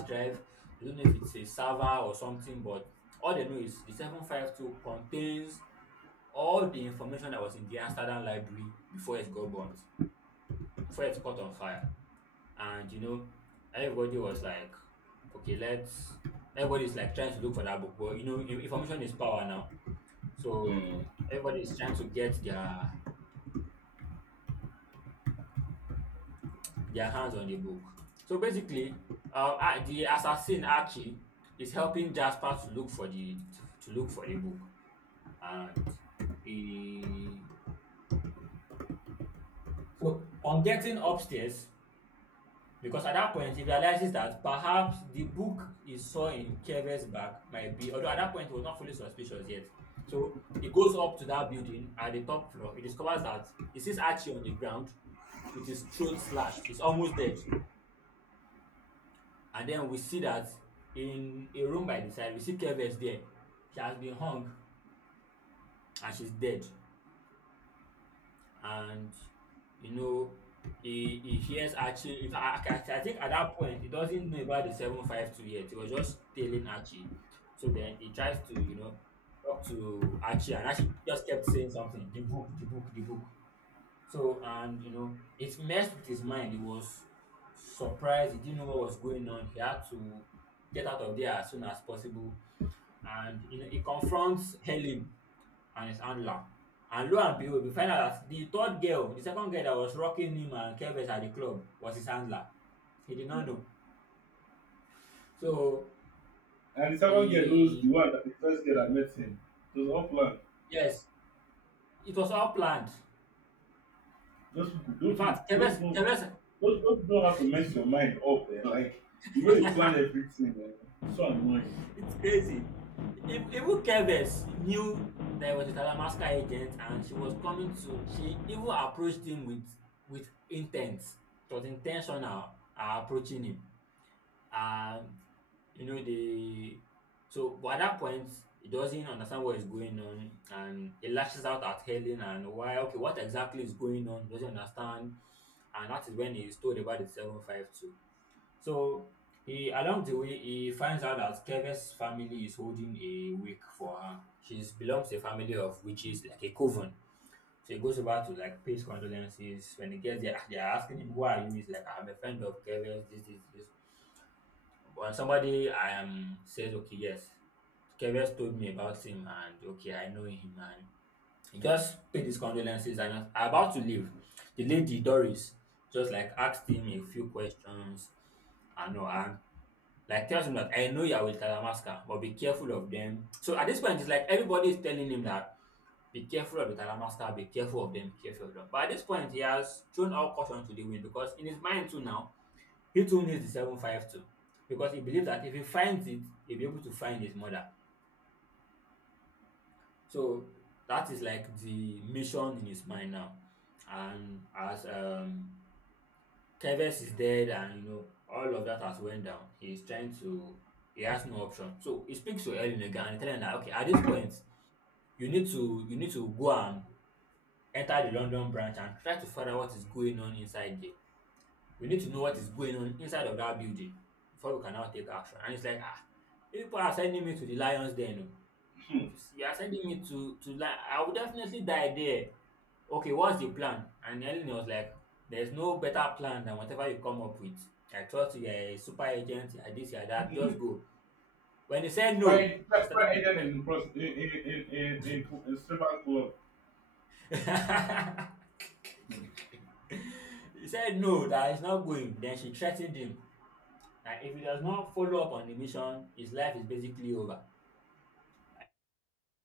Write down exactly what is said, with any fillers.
drive. They don't know if it's a server or something, but all they know is the seven five two contains all the information that was in the Amsterdam library before it got burnt, before it caught on fire. And you know, everybody was like, okay, let's everybody's like trying to look for that book. But you know, information is power now. So Mm. everybody is trying to get their their hands on the book. So basically, uh, uh, the assassin Archie is helping Jasper to look for the to look for the book, and he so on getting upstairs, because at that point he realizes that perhaps the book he saw in Keve's bag might be, although at that point he was not fully suspicious yet. So he goes up to that building at the top floor. He discovers that he sees Archie on the ground with his throat slashed. He's almost dead. And then we see that in a room by the side, we see Keves there. She has been hung and she's dead. And you know, he, he hears Archie. If I, I, I think at that point he doesn't know about the seven five two yet. He was just telling Archie. So then he tries to, you know, talk to Archie, and Archie just kept saying something. The book, the book, the book. So, and you know, it messed with his mind. He was surprised. He didn't know what was going on. He had to get out of there as soon as possible. And you know, he confronts Helen and his handler. And lo and behold, we find out that the third girl, the second girl that was rocking him and Keves at the club, was his handler. He did not know. So And the second girl knows the he one that the first girl that met him. It was all planned. yes, it was all planned. Those people, In those people, fact, those Keves, people, Keves, those, those people don't have to mess your mind up. Eh? Like the way they plan everything, eh? So annoying. it's crazy. Ev- Even Keves knew there was a Talamasca agent, and she was coming to. She even approached him with with intent. It was intentional uh, approaching him, and you know the. So but at that point, he doesn't understand what is going on, and he lashes out at Helen and why. Okay, what exactly is going on? He doesn't understand, and that is when he is told about the seven five two. So he along the way he finds out that Keve's family is holding a wake for her. She belongs to a family of witches, like a coven. So he goes over to like pay his condolences. When he gets there, they're asking him, "Who are you?" He's like, "I'm a friend of Keve's, this, this, this." When somebody um says, "Okay, yes, Keves told me about him, and okay, I know him," and he just paid his condolences and about to leave. The lady Doris just like asked him a few questions. I know, and like tells him that I know you are with Talamasca, but be careful of them. So at this point, it's like everybody is telling him that be careful of the Talamasca, be careful of them, be careful of them. But at this point, he has thrown all caution to the wind because in his mind too now, he too needs the seven five two because he believes that if he finds it, he'll be able to find his mother. So that is like the mission in his mind now. And as um Keves is dead and you know all of that has went down, he's trying to he has no option. So he speaks to Ellen again and telling her that okay, at this point you need to you need to go and enter the London branch and try to find out what is going on inside there. We need to know what is going on inside of that building before we can now take action. And it's like ah, people are sending me to the lions den. Hmm. You are sending me to to like I will definitely die there. Okay, what's the plan? And Ellen was like, there's no better plan than whatever you come up with. I trust you, you're a super agent, you're this, you're that, just go. When he said no, Spy, spy, spy agent in pros- in in in in, in, in stripper club. he said no, that he's not going. Then she threatened him that if he does not follow up on the mission, his life is basically over.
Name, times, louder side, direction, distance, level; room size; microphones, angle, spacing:
voice 1, 0.0-2.9 3.2-5.6 6.3-9.8 10.9-11.9 12.6-14.8 15.3-16.2 16.6-19.7 20.4-20.8 21.3-23.0 26.6-31.3 31.6-34.7 35.4-35.8 36.4-37.5 40.0-41.7 42.8-49.7 50.1-54.9 55.5-57.4 59.5-60.7 60.9-63.4 63.7-64.6 66.0-66.8 68.6-69.3 69.8-70.4 70.8-77.1 77.6-79.0 79.4-83.4 84.1-87.0 87.6-90.2 90.7-92.4 93.0-95.1 95.7-96.5 96.9-102.5 103.1-103.7 104.9-105.9 107.1-107.8 110.7-111.0 112.0-113.1 115.1-116.4 117.3-117.8 119.2-119.9 121.7-122.8 123.3-125.1 125.4-131.2 131.5-133.7 134.5-135.2 135.7-136.8 137.3-145.2 145.7-147.9 148.6-149.1 149.5-157.0 157.7-163.7 165.0-167.3 168.0-170.9 171.5-175.6 175.9-178.1 178.8-179.4 180.1-185.6 186.1-192.3 192.9-194.3 194.7-197.7 200.1-200.5 200.9-203.4 203.9-205.6 206.6-210.6 211.0-214.3 215.2-216.9 217.7-220.9 221.8-224.0 224.4-226.0 226.5-228.4 229.4-232.3 232.9-235.0 235.3-240.8 241.7-242.5 242.9-243.5 245.0-245.3 247.1-249.6 249.9-253.2 254.0-257.5 258.6-258.7, right 1 dB, ahead, 0.5 m, -35 dB
voice 2, 20.6-21.0 25.3-25.6 26.8-26.9 37.0-37.1 38.1-38.2 39.1-39.2 55.3-55.6 57.5-57.6 77.7-77.8 78.6-78.7 80.0-80.1 80.8-80.9 103.3-103.6 106.8-109.4 109.7-110.4 114.5-116.0 116.6-119.0 119.3-120.7 121.2-121.7 213.9-214.1 228.9-229.1 240.2-240.6 242.2-246.3 249.1-249.2, right 5 dB, 60° right, 1.0 m, -29 dB
sound 1, 121.0-128.8, left 10 dB, 75° left, 1.0 m, -40 dB
5.1 x 2.1 x 2.2 m
omnidirectional pair, 1.6 m